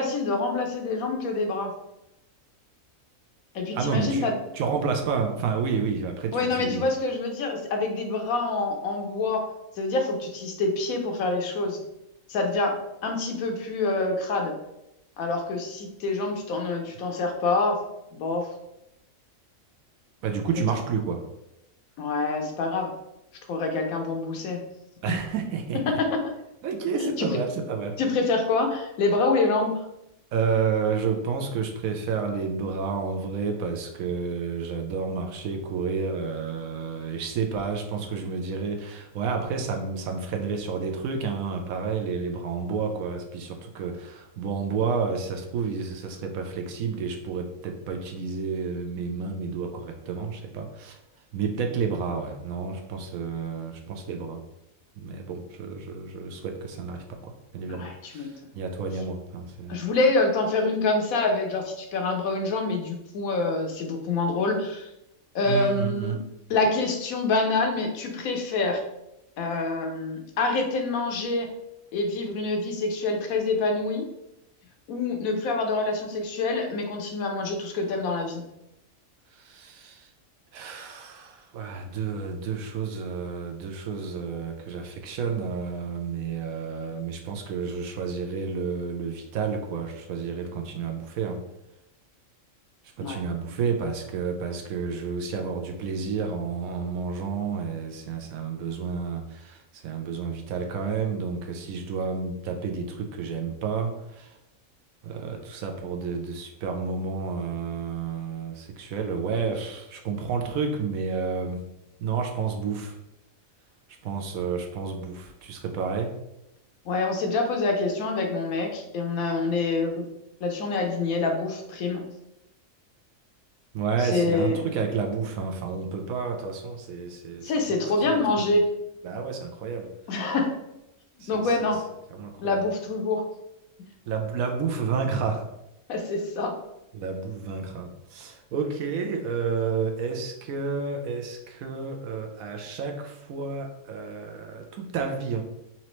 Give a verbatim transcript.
facile de remplacer des jambes que des bras. Et puis Ah non, mais t'imagines, tu, t'as... tu remplaces pas. Enfin, oui, oui, après, tu, Ouais, non, mais tu vois tu... ce que je veux dire, c'est avec des bras en, en bois, ça veut dire qu'il faut que tu utilises tes pieds pour faire les choses. Ça devient un petit peu plus euh, crade. Alors que si tes jambes, tu t'en, tu t'en sers pas, bof, Bah, du coup, tu marches plus, quoi. ouais, c'est pas grave. Je trouverai quelqu'un pour me pousser. Ok, c'est Tu, pas mal, pré- c'est pas mal. tu préfères quoi? Les bras ou les jambes? Euh, je pense que je préfère les bras en vrai parce que j'adore marcher, courir. Euh, et je sais pas, je pense que je me dirais, ouais, après ça, me- ça me freinerait sur des trucs, hein, pareil, les, les bras en bois, quoi. Et puis surtout que bois en bois, euh, si ça se trouve, il- ça serait pas flexible et je pourrais peut-être pas utiliser euh, mes mains, mes doigts correctement, je sais pas. Mais peut-être les bras, ouais. Non, je pense, euh, je pense les bras. Mais bon, je, je, je souhaite que ça n'arrive pas, quoi, bien évidemment. Ouais, tu m'étonnes. Ni à toi, ni à moi, hein, c'est- Je voulais euh, t'en faire une comme ça, avec genre si tu perds un bras ou une jambe, mais du coup, euh, c'est beaucoup moins drôle. Hum, hum, Euh, hum. la question banale, mais tu préfères euh, arrêter de manger et vivre une vie sexuelle très épanouie ou ne plus avoir de relations sexuelles mais continuer à manger tout ce que t'aimes dans la vie? Ouais, deux, deux choses, euh, deux choses euh, que j'affectionne, euh, mais, euh, mais je pense que je choisirais le, le vital, quoi. Je choisirais de continuer à bouffer, hein. Je continue à Ouais. bouffer parce que, parce que je veux aussi avoir du plaisir en, en mangeant et c'est un, c'est un besoin, c'est un besoin vital quand même. Donc si je dois me taper des trucs que j'aime pas, euh, tout ça pour de, de super moments euh, sexuels, ouais, je comprends le truc, mais euh, non, je pense bouffe. Je pense, euh, je pense bouffe. Tu serais pareil? Ouais, on s'est déjà posé la question avec mon mec et on a, on est là-dessus, on est aligné, la bouffe prime. Ouais, il y a un truc C'est, avec la bouffe, hein. Enfin, on peut pas, de toute façon, c'est c'est- c'est c'est c'est trop bien de difficile. manger. Bah ouais, c'est incroyable. C'est Donc ouais, c'est- non, c'est vraiment la incroyable. bouffe toujours. La, la bouffe vaincra. C'est ça. La bouffe vaincra. Ok, euh, est-ce que, est-ce que euh, à chaque fois, euh, toute ta vie, hein,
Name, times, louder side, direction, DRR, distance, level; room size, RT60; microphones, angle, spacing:
voice 1, 0.0-1.7 3.5-4.3 6.3-9.5 9.8-11.8 12.3-12.8 13.0-14.5 15.2-17.8 18.1-18.5 22.0-22.9 23.5-24.6 25.1-25.2 25.9-26.2 27.0-27.3 28.0-29.8 57.8-58.3 59.7-64.9 65.3-66.2 66.5-68.8 69.4-71.5 71.9-74.1 74.9-78.4 93.0-93.2 116.8-120.1 120.4-122.0 124.0-124.6 127.4-128.7 130.1-130.5 131.3-131.8 132.4-133.2 135.9-136.5, left 3 dB, 85° left, 4 dB, 1.1 m, -26 dB
voice 2, 3.7-6.9 20.2-21.2 25.0-26.0 26.6-28.0 30.3-51.0 51.3-54.4 55.0-59.8 65.4-66.2 79.3-80.1 80.5-91.5 93.0-104.4 105.0-111.7 112.0-113.0 114.0-116.1 123.7-128.5 129.0-129.9 131.2-131.7 132.1-132.6 134.1-135.5 136.9-145.4, right 5 dB, 85° right, 4 dB, 1.1 m, -30 dB
4.1 x 2.9 x 3.0 m, 0.87 s
omnidirectional pair, 1.4 m